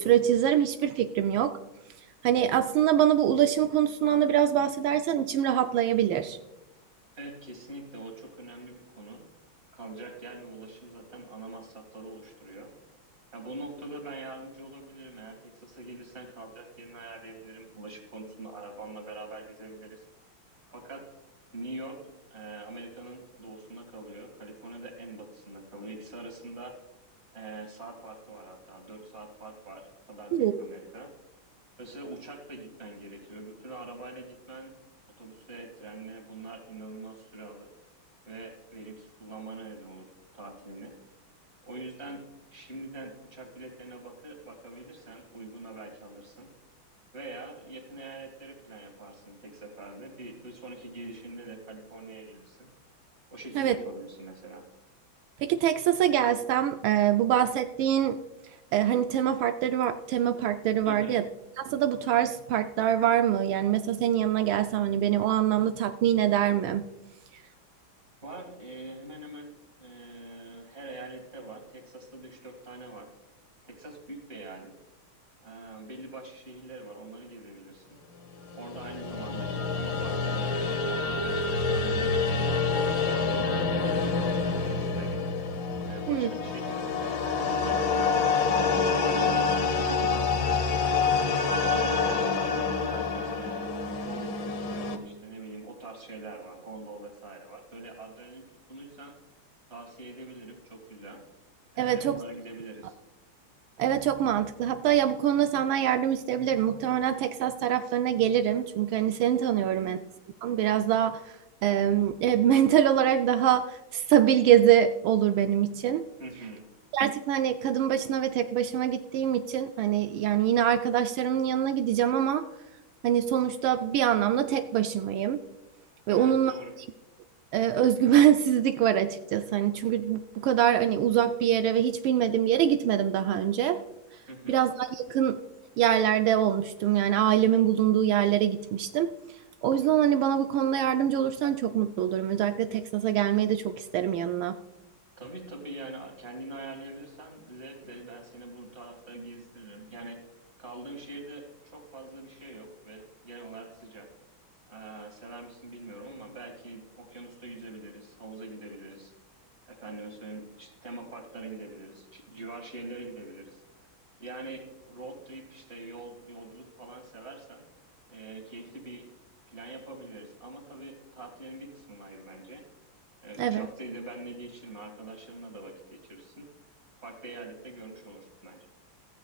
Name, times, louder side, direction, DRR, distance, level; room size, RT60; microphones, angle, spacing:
voice 1, 0.0-1.6 2.2-6.4 30.3-30.5 53.6-53.8 55.4-58.2 58.7-61.2 61.6-66.8 86.1-86.3 101.8-102.2 103.8-110.0 110.4-111.3 111.6-116.1 116.9-122.5 123.0-125.4 126.1-126.5 127.5-133.8 134.5-135.4 135.8-139.1 139.6-144.6 173.4-173.7, right 10 dB, 85° right, 8 dB, 1.4 m, -24 dB
voice 2, 7.1-9.3 9.7-12.7 13.3-20.1 20.7-21.1 21.5-22.0 22.3-26.7 27.3-31.1 31.8-34.8 35.2-37.7 38.2-40.1 40.3-40.9 41.6-42.2 42.5-46.5 47.1-52.7 53.3-54.7 60.8-61.1 67.4-67.6 68.2-73.1 73.6-74.7 75.4-78.0 78.6-82.8 83.3-84.3 84.5-85.3 85.9-89.4 89.8-93.5 94.0-98.4 98.7-99.1 99.7-101.2 101.7-103.0 109.6-110.0 116.2-116.7 126.1-126.7 134.3-134.6 145.2-150.2 150.6-154.1 154.7-159.1 159.7-163.6 164.2-167.7 168.1-169.1 169.5-172.6 173.2-176.5 177.0-178.7, right 2 dB, 30° right, 3 dB, 2.3 m, -44 dB
sound 1, 78.5-95.0, left 4 dB, 70° left, 1.8 m, -27 dB
15.0 x 14.5 x 2.4 m, 1.0 s
omnidirectional pair, 2.2 m